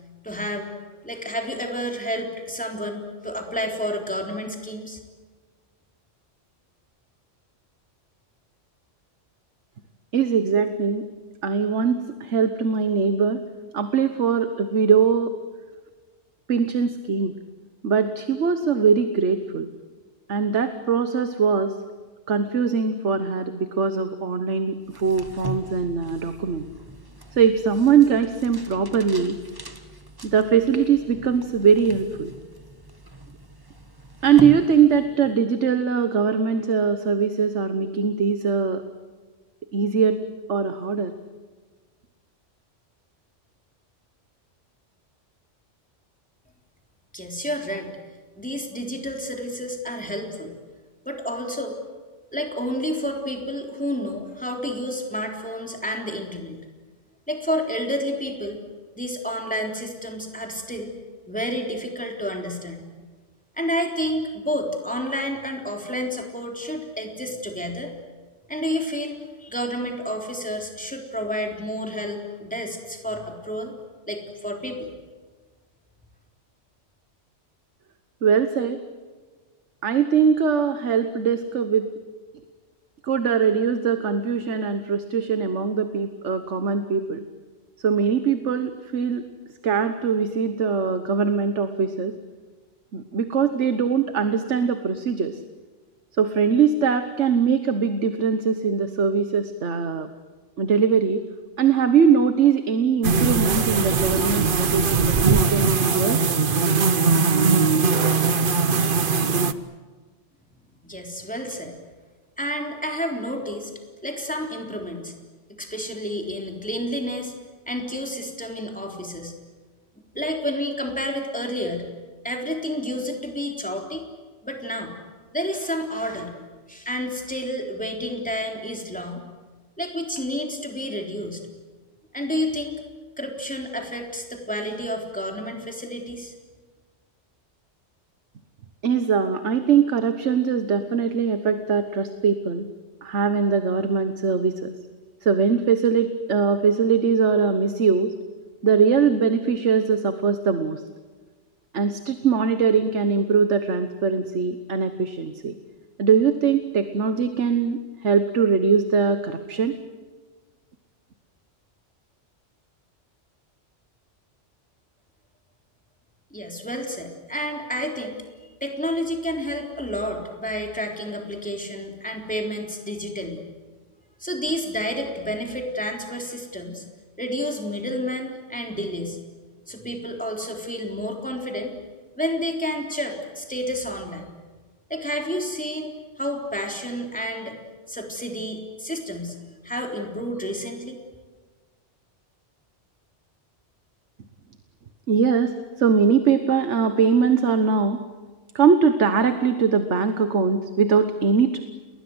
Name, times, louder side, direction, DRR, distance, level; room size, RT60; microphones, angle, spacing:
voice 1, 0.2-0.7 1.0-5.0 47.1-47.9 48.4-50.5 51.1-51.7 52.3-56.6 57.3-58.6 59.0-60.9 61.3-62.9 63.6-67.9 68.5-73.7 74.1-74.9 110.8-111.7 112.4-113.7 114.0-115.1 115.6-117.3 117.7-119.3 120.1-121.9 122.2-124.0 124.4-124.9 125.3-126.3 126.7-129.2 129.8-131.4 132.1-132.8 133.2-136.3 166.3-173.4 174.2-176.8 177.2-179.2 179.7-181.7 182.2-184.3 184.9-187.6 187.9-189.4 189.6-191.0, equal, 5° left, 2 dB, 3.7 m, -30 dB
voice 2, 10.1-11.0 11.4-13.4 13.7-15.3 16.5-17.3 17.8-19.7 20.3-21.7 22.3-26.7 27.3-29.4 30.2-32.3 34.2-38.8 39.7-40.2 40.5-41.1 78.2-78.8 79.8-81.9 83.0-87.2 87.8-89.2 89.6-92.1 92.9-95.4 96.2-100.1 100.6-101.2 101.6-106.3 138.8-142.7 143.0-144.7 145.2-148.1 148.6-150.8 151.7-155.5 156.0-159.8 195.1-198.0 198.5-201.6, right 6 dB, 75° right, 10 dB, 1.5 m, -21 dB
sound 1, 24.8-35.4, right 2 dB, 20° right, 1.7 m, -39 dB
sound 2, 103.0-109.5, right 5 dB, 50° right, 1.1 m, -20 dB
29.5 x 21.0 x 8.0 m, 1.4 s
omnidirectional pair, 1.2 m